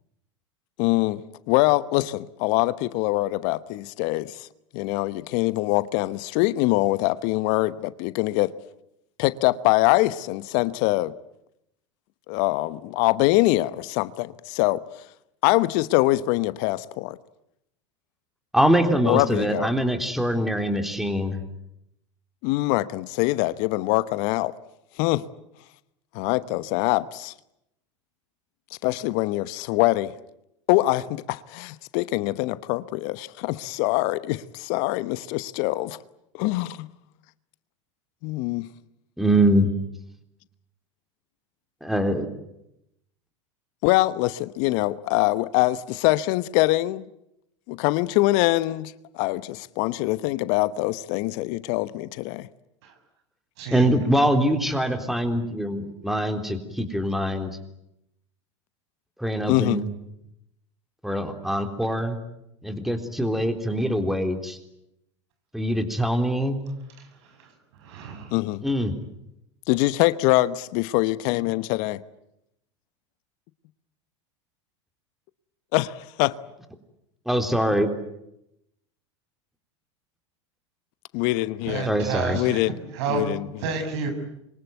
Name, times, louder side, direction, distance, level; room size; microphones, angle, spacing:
voice 1, 0.8-4.5 4.7-8.5 9.2-11.1 12.3-14.8 15.4-17.2 19.0-19.7 22.4-24.5 25.0-25.3 26.1-27.3 28.8-30.1 30.7-36.0 36.3-36.9 38.2-38.7 43.8-47.1 47.7-52.5 59.5-59.8 68.3-68.6 69.7-72.0 75.7-76.4 81.1-81.9 82.3-82.7 83.1-83.6, left 19 dB, 55° left, 1.0 m, -24 dB
voice 2, 18.5-21.4 39.2-39.7 41.8-42.3 53.7-57.5 59.2-59.9 61.0-62.2 62.6-64.6 65.5-66.6 68.6-68.9 77.3-77.9 81.9-82.4, equal, ahead, 3.7 m, -23 dB
voice 3, 67.8-68.3 81.7-82.6 83.0-83.2 83.6-84.1, right 6 dB, 65° right, 6.6 m, -29 dB
26.5 x 23.5 x 9.4 m
hypercardioid pair, 90°, 16 cm